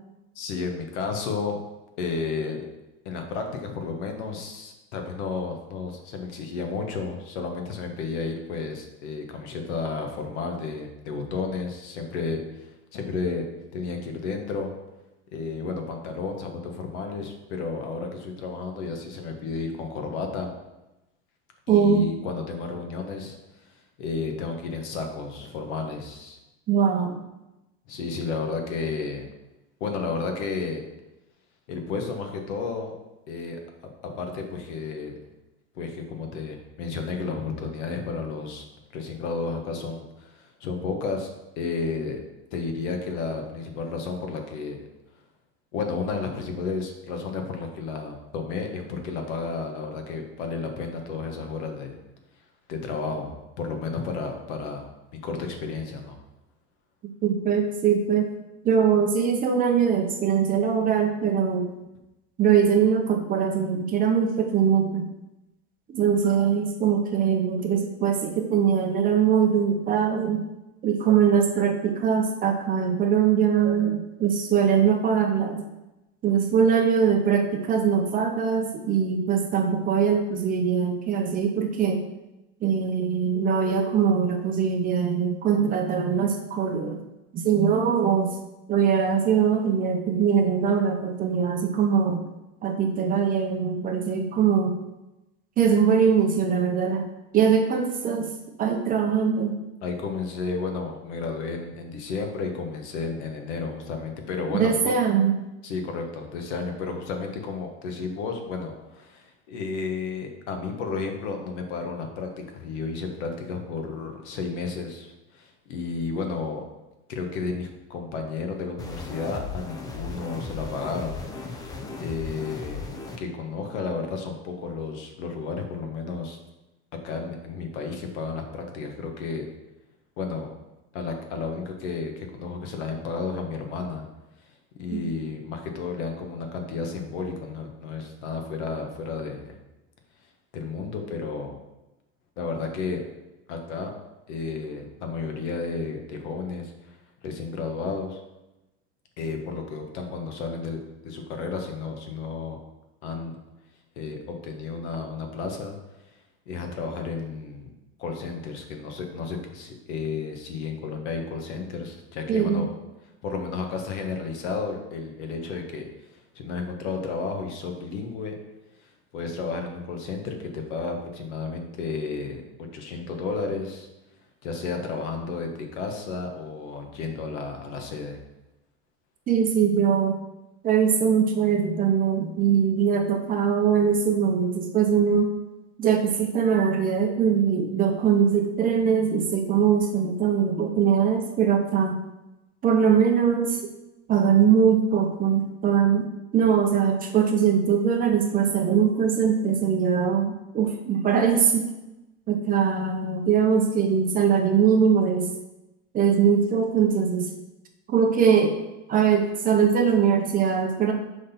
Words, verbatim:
Sí, en mi caso, eh, en las prácticas por lo menos, tal vez no, no se me exigía mucho, solamente se me pedía ir pues eh, camiseta formal de, de botones, siempre, siempre tenía que ir dentro, eh, bueno, pantalón, zapatos formales, pero ahora que estoy trabajando ya sí se me pide ir con corbata y Mm, cuando tengo reuniones eh, tengo que ir en sacos formales. wow. Sí, sí, la verdad que, bueno, la verdad que el puesto más que todo, eh, a- aparte pues que, pues que como te mencioné que las oportunidades para los recién graduados acá son, son pocas, eh, te diría que la principal razón por la que, bueno, una de las principales razones por las que la tomé es porque la paga, la verdad que vale la pena todas esas horas de, de trabajo, por lo menos para, para mi corta experiencia, ¿no? Súper, sí, pues. Yo sí hice un año de experiencia laboral, pero lo hice en una corporación que era muy pequeñita. Entonces, como que el presupuesto que tenían era muy limitado. Y como en las prácticas acá en Colombia, pues suelen no pagarlas. Entonces fue un año de prácticas no pagas y pues tampoco había posibilidad de quedarse ahí porque eh, no había como la posibilidad de contratar a una psicóloga. Si no, vos lo hubieras sido genial que tienes dado la oportunidad así como a ti te la dieron. Me parece como que es un buen inicio, la verdad. ¿Y hace cuánto estás ahí trabajando? Ahí comencé, bueno, me gradué en, en diciembre y comencé en, en enero justamente, pero ¿De bueno, este co- año? sí, correcto, de ese año, pero justamente como decís vos, bueno, eh, a mí, por ejemplo, no me pagaron las prácticas y yo hice prácticas por seis meses y bueno, creo que de mis compañeros de la universidad a ninguno se la pagaron. Eh, que conozca, la verdad, son pocos los, los lugares, por lo menos acá en, en mi país, que pagan las prácticas. Creo que, bueno, a la, a la única que, que conozco que se las han pagado es a mi hermana. Y más que todo le dan como una cantidad simbólica, no, no es nada fuera, fuera de, del mundo, pero la verdad que acá eh, la mayoría de, de jóvenes recién graduados, eh, por lo que optan cuando salen de, de su carrera, si no, si no han eh, obtenido una, una plaza, es a trabajar en call centers, que no sé, no sé qué si eh, si en Colombia hay call centers, ya que, bueno, Sí. por lo menos acá está generalizado el, el hecho de que si no has encontrado trabajo y sos bilingüe, puedes trabajar en un call center que te paga aproximadamente ochocientos dólares, ya sea trabajando desde casa o yendo a la, a la sede. Sí, sí, yo he visto mucho eso también y me ha tocado en estos momentos, pues uno, ya que estoy tan aburrida de conducir, de conducir trenes y estoy como buscando también oportunidades, pero acá por lo menos pagan muy poco, pagan, no, o sea, ochocientos dólares por estar en un call center sería, uf, un paraíso. Acá, digamos que el salario mínimo es, es muy poco, entonces como que, a ver, sales de la universidad, pero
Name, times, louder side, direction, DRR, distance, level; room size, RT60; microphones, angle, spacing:
voice 1, 0.3-1.6 2.0-2.6 3.0-13.5 13.7-14.7 15.3-20.5 21.7-23.4 24.0-26.4 27.9-29.3 29.8-30.8 31.7-32.9 33.3-33.6 34.0-35.1 35.7-38.6 38.9-42.2 42.5-44.8 45.7-52.0 52.7-54.9 55.2-56.2 99.8-104.9 105.6-116.6 117.1-121.7 122.0-122.9 123.2-126.4 127.0-129.4 130.2-130.5 130.9-134.1 134.8-139.6 140.5-141.6 142.4-143.0 143.5-144.0 144.3-148.2 149.2-152.6 153.0-153.3 154.0-155.8 156.5-157.7 158.0-162.7 163.2-168.3 168.8-173.9 174.4-178.2, left 4 dB, 75° left, 4 dB, 1.4 m, -32 dB
voice 2, 21.7-22.0 26.7-27.2 57.2-58.3 58.6-61.7 62.4-65.0 65.9-70.4 70.8-75.6 76.2-82.0 82.6-87.0 87.3-88.3 88.7-92.2 92.6-94.8 95.6-97.1 97.3-98.3 98.6-99.5 104.5-105.4 134.9-135.1 162.3-162.6 179.3-180.2 180.6-185.3 185.8-192.0 192.6-193.6 194.1-201.7 202.3-205.3 205.9-207.3 207.9-208.5 208.9-210.9, right 7 dB, 25° right, 3 dB, 0.7 m, -22 dB
sound 1, 118.8-123.2, left 4 dB, 10° left, 0.4 m, -36 dB
6.3 x 3.8 x 5.8 m, 0.97 s
supercardioid pair, 145°, 35 cm